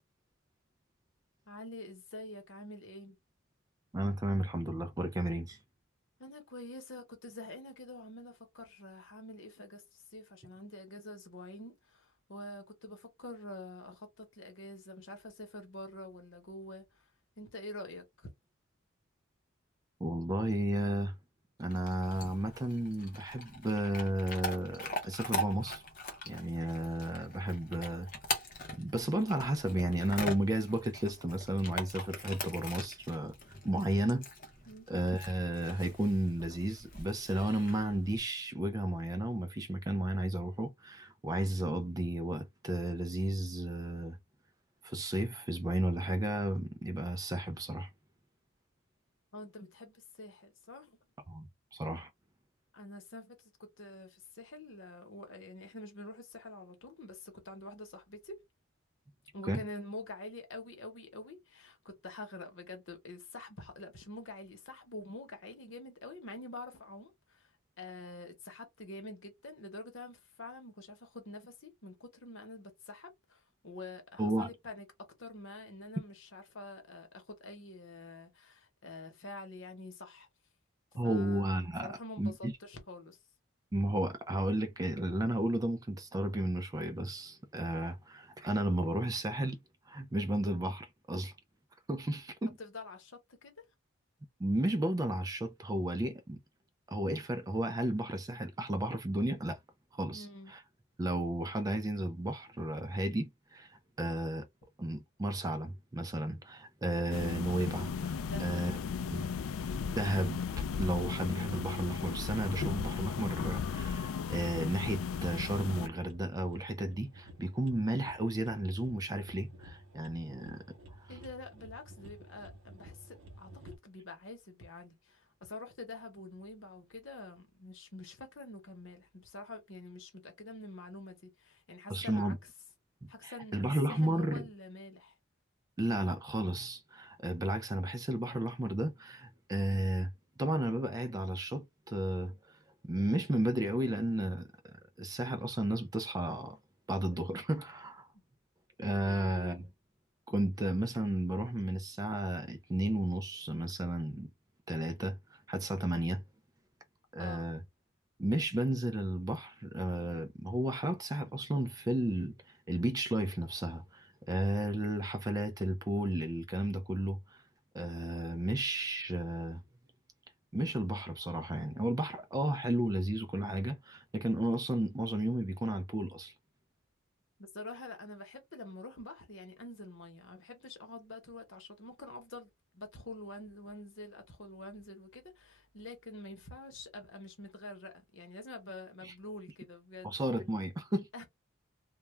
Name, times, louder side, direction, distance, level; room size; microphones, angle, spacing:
voice 1, 1.5-3.2 6.2-17.1 17.4-18.3 34.7-34.9 49.3-51.0 52.7-58.4 59.3-67.5 67.8-74.9 75.2-80.3 81.0-81.5 81.8-83.2 92.6-93.6 100.1-100.5 108.2-108.6 109.1-109.4 121.1-123.5 123.8-132.3 133.1-135.2 149.0-149.6 157.2-157.4 177.4-190.1 191.1-191.2, left 2 dB, 65° left, 0.9 m, -47 dB
voice 2, 3.9-5.6 20.0-21.1 21.6-25.8 26.3-28.1 28.7-34.3 34.9-44.2 44.8-47.9 51.3-52.1 59.5-59.6 74.2-74.5 81.0-82.5 83.7-89.6 89.9-91.3 91.9-92.6 94.4-96.4 96.9-99.6 99.9-100.6 101.0-104.5 104.8-108.7 109.1-109.2 109.9-120.6 131.9-132.4 133.2-134.4 135.8-140.1 140.4-142.6 142.8-144.5 145.0-146.6 146.9-148.1 148.8-149.6 150.3-154.3 154.7-156.2 157.1-157.6 158.2-162.3 162.7-167.4 167.7-169.6 170.5-176.3 189.0-189.1 190.0-191.2, right 1 dB, 15° right, 0.3 m, -33 dB
Chewing mastication / Dog, 21.7-38.2, left 1 dB, 40° left, 0.6 m, -42 dB
sound 1, 107.1-115.9, left 6 dB, 85° left, 0.3 m, -36 dB
sound 2, 115.6-123.8, right 1 dB, 75° right, 0.7 m, -53 dB
2.3 x 2.2 x 3.0 m
head